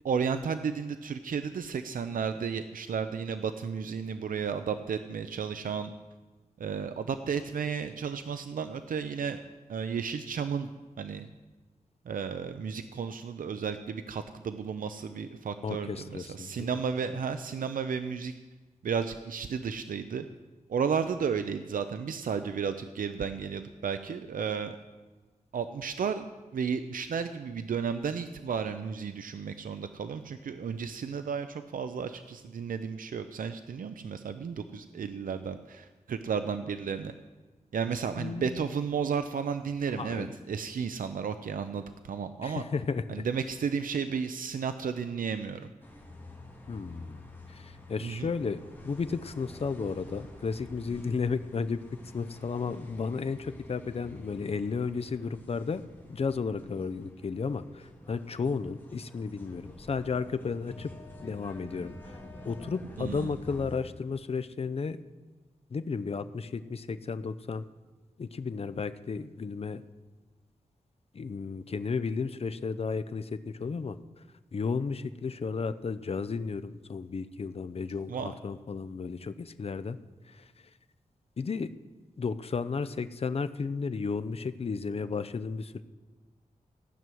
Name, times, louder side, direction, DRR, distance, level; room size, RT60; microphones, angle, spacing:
voice 1, 0.0-5.9 6.6-9.4 9.7-10.7 11.0-11.3 12.1-18.3 18.8-20.3 20.7-24.7 25.5-26.3 26.5-37.1 37.7-42.6 43.1-45.7 48.0-48.3 63.0-63.3 78.1-78.3, right 6 dB, 75° right, 9 dB, 0.6 m, -33 dB
voice 2, 15.6-16.8 38.1-38.7 40.0-40.3 42.4-43.2 46.7-47.2 47.5-51.8 52.1-55.8 56.1-60.9 61.2-62.2 62.4-65.0 65.7-67.6 68.2-69.8 71.1-74.2 74.5-80.0 80.3-80.5 81.4-81.7 82.2-85.8, left 5 dB, 45° left, 12 dB, 0.6 m, -33 dB
sound 1, 45.8-63.7, left 1 dB, 15° left, 2.6 m, -48 dB
15.0 x 6.2 x 9.3 m, 1.3 s
wide cardioid pair, 95°, 14 cm